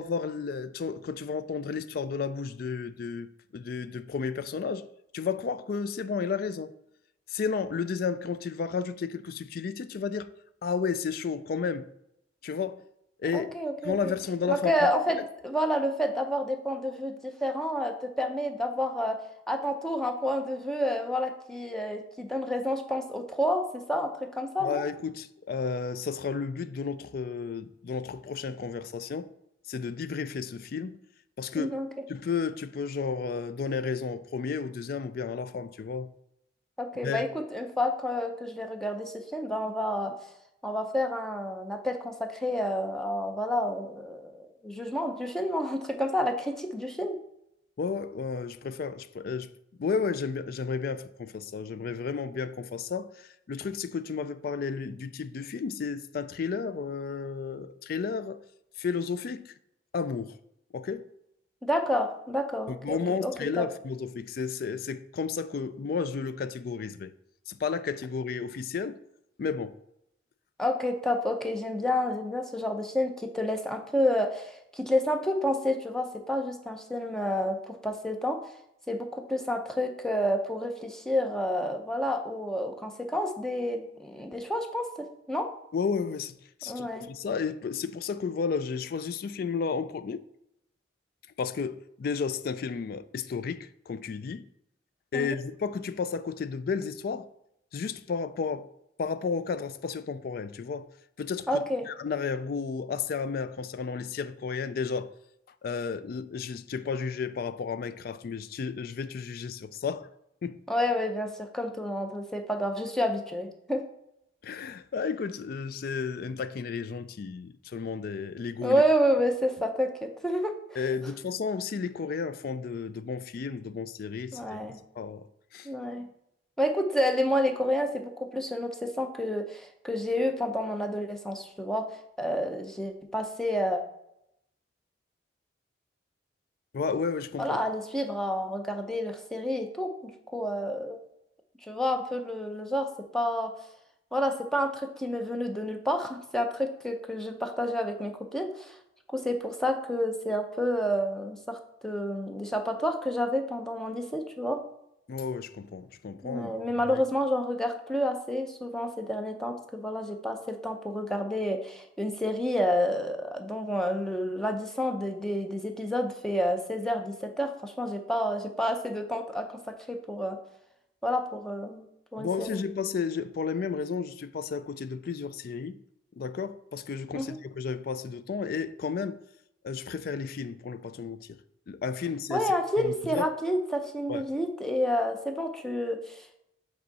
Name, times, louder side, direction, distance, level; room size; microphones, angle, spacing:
voice 1, 0.0-4.9 5.1-6.7 7.3-10.3 10.6-11.9 12.4-12.8 13.2-13.5 13.8-14.9 15.2-15.3 24.6-29.3 29.7-31.0 31.4-31.8 32.1-36.1 37.0-37.2 47.8-49.5 49.8-58.4 58.8-59.5 59.9-60.4 60.7-61.1 62.7-67.1 67.5-69.0 69.4-69.7 85.7-86.3 86.6-90.2 91.4-94.5 95.1-97.3 97.7-98.7 99.0-100.9 101.2-105.1 105.6-110.1 110.4-110.6 114.4-118.8 120.8-124.6 125.0-125.2 125.5-125.7 136.7-137.6 155.1-156.5 172.2-175.8 176.2-179.2 179.6-181.3 181.7-182.4 182.8-183.3 184.1-184.2, left 5 dB, 55° left, 0.3 m, -32 dB
voice 2, 13.3-14.1 14.5-15.2 15.4-19.2 19.5-24.8 31.6-31.9 36.8-40.1 40.6-47.2 61.6-63.7 70.6-78.4 78.9-85.5 86.7-87.1 95.1-95.4 101.5-101.9 110.7-113.8 118.6-120.5 124.3-124.8 125.6-126.1 126.6-131.8 132.2-133.8 137.4-141.0 141.6-142.9 143.1-143.5 144.1-148.8 149.1-154.6 156.2-169.4 169.9-170.4 171.0-171.9 172.1-172.6 177.1-177.4 182.3-186.4, equal, 5° left, 0.6 m, -29 dB
7.6 x 3.6 x 4.1 m
head